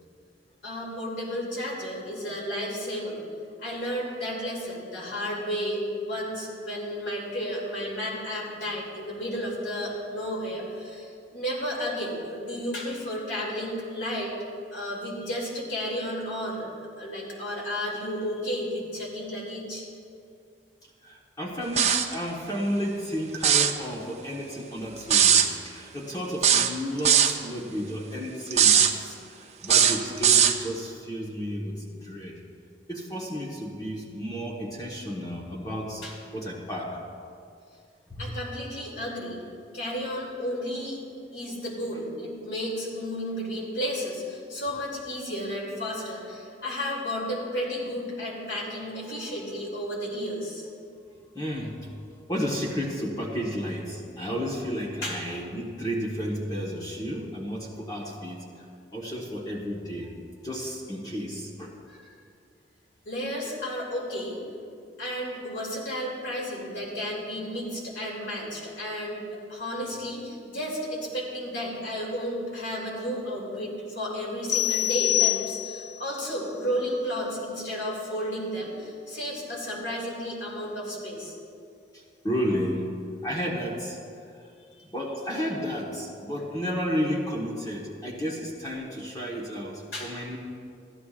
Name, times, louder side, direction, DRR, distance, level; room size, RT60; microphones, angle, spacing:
voice 1, 0.6-3.2 3.6-14.3 14.7-16.7 17.0-19.9 36.0-36.2 38.2-39.4 39.7-41.0 41.3-50.7 55.0-55.3 61.9-62.1 63.0-64.4 65.0-69.2 69.5-81.3 89.9-90.3, equal, 85° left, -4 dB, 2.7 m, -32 dB
voice 2, 21.0-32.4 32.9-36.0 36.3-37.0 38.1-38.3 51.3-51.9 52.3-58.4 58.9-60.1 60.4-61.7 81.9-82.9 83.2-84.0 84.9-90.4, equal, 20° left, -4 dB, 1.3 m, -32 dB
sound 1, 21.8-22.1 23.3-23.8 25.1-25.5 26.4-27.4 28.5-28.9 29.6-30.6, right 8 dB, 40° right, 0.5 m, -19 dB
sound 2, 74.5-76.0, left 15 dB, 70° left, 0.7 m, -25 dB
15.0 x 13.0 x 2.5 m, 2.4 s
head